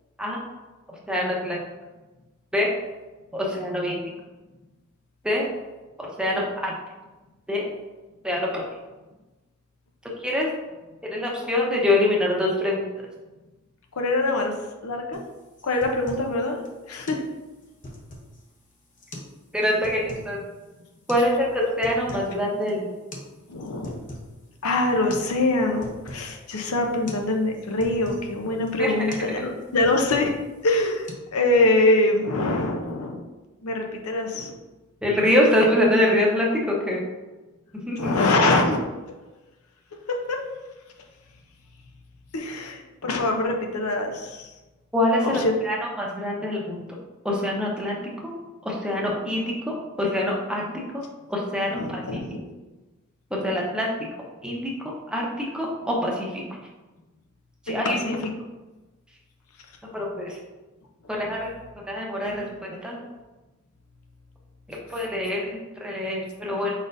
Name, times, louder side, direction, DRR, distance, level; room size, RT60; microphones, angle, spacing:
voice 1, 1.1-1.6 2.5-2.7 3.3-4.0 5.2-5.4 6.0-6.7 7.5-7.7 8.2-8.7 10.2-10.5 11.0-12.8 19.5-20.4 21.1-22.8 28.8-28.9 35.0-37.0 37.9-38.1 44.9-46.8 47.2-48.0 48.2-48.3 48.6-51.0 51.3-52.3 53.3-54.1 54.4-56.4 57.7-58.0 59.9-60.4 61.1-63.0 64.7-66.7, left 1 dB, 5° right, -3 dB, 0.7 m, -25 dB
voice 2, 14.0-14.5 14.8-15.2 15.6-17.2 23.5-24.0 24.6-30.3 30.6-33.2 33.6-34.5 38.0-38.8 40.1-40.4 42.3-44.5 45.2-45.5 51.7-52.4 57.7-58.2, left 2 dB, 85° left, 3 dB, 0.7 m, -24 dB
sound 1, 15.1-15.3 15.6-16.3 16.6-16.7 17.1-17.3 17.6-18.4 19.0-19.3 19.6-20.3 21.1-21.3 21.6-22.3 22.6-22.7 23.1-23.3 23.6-24.3 24.7-24.8 25.1-25.3 25.6-26.3 26.7-26.8 27.1-27.3 27.5-28.3 28.7-28.8 29.1-29.3 29.6-30.4 30.7-31.1, left 1 dB, 35° left, 0.7 m, -40 dB
4.9 x 4.2 x 2.5 m, 1.2 s
head